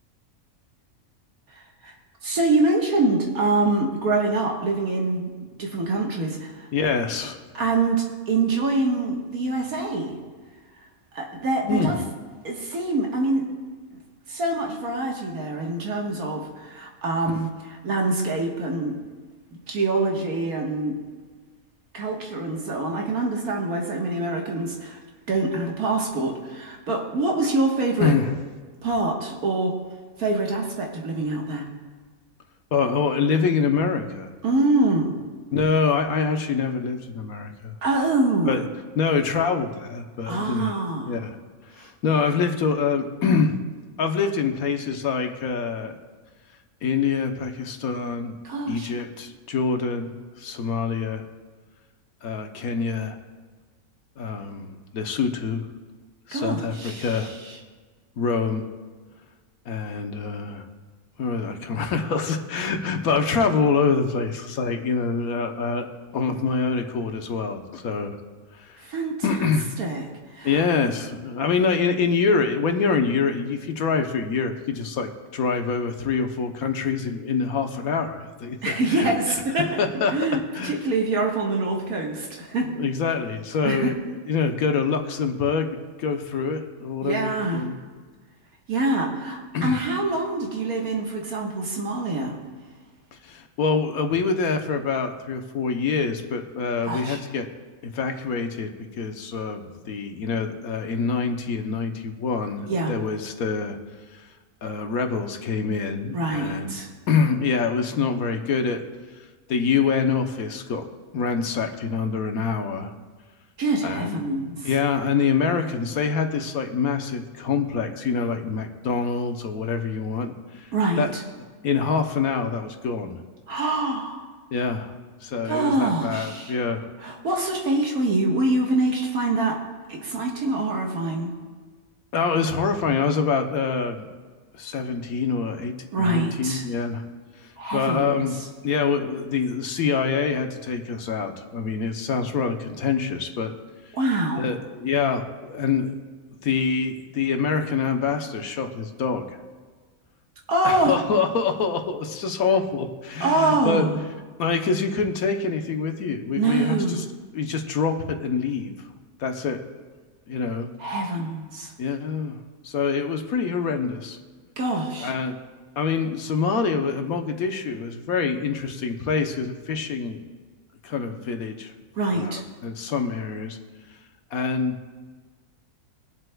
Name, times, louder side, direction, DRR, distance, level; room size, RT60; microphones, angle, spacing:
voice 1, 1.5-1.9 2.2-6.7 7.5-10.2 11.1-12.0 12.4-13.6 13.9-14.0 14.3-17.5 17.8-19.0 19.5-21.0 21.9-25.0 25.3-28.1 28.8-29.7 30.2-31.7 34.4-35.2 37.8-38.6 40.3-41.2 41.8-41.9 48.4-48.9 56.3-57.6 68.8-69.5 69.8-70.1 70.3-70.6 78.6-79.7 80.1-82.7 83.6-83.9 87.0-87.6 88.7-92.4 96.8-97.2 102.7-102.9 106.1-106.9 113.6-114.7 120.7-121.1 123.5-124.3 125.4-126.5 127.0-129.6 129.9-131.3 135.9-136.6 137.6-138.3 143.9-144.5 150.5-150.9 153.2-154.0 156.4-157.0 160.8-161.7 164.6-165.1 172.0-172.4, right 2 dB, 80° right, 0 dB, 1.9 m, -25 dB
voice 2, 6.7-7.4 11.7-12.0 28.0-28.3 32.7-34.3 35.5-37.8 38.4-38.6 39.0-40.8 41.0-41.4 41.8-43.6 44.0-45.9 46.8-48.4 48.7-51.2 52.2-53.2 54.2-55.7 56.3-57.3 58.2-58.7 59.7-60.6 61.2-68.2 68.6-68.9 69.2-69.6 70.4-78.6 78.9-79.1 79.6-80.1 80.6-80.7 82.8-83.9 84.3-87.8 89.5-89.8 93.1-97.5 97.8-98.7 99.0-103.8 104.1-104.2 104.6-106.7 107.1-108.8 109.5-110.9 111.1-112.9 113.8-114.2 114.6-120.7 121.0-121.1 121.6-123.2 124.5-124.9 125.2-126.9 132.1-134.1 134.5-137.0 137.4-138.3 138.6-143.5 144.3-145.9 146.4-149.2 150.6-153.9 154.4-157.0 157.3-158.7 159.2-159.6 160.3-160.7 161.8-162.4 162.6-164.2 165.0-165.4 165.8-170.2 170.8-171.7 172.1-173.6 174.3-174.8, left 5 dB, 75° left, 5 dB, 1.3 m, -25 dB
23.0 x 7.8 x 2.3 m, 1.5 s
omnidirectional pair, 1.5 m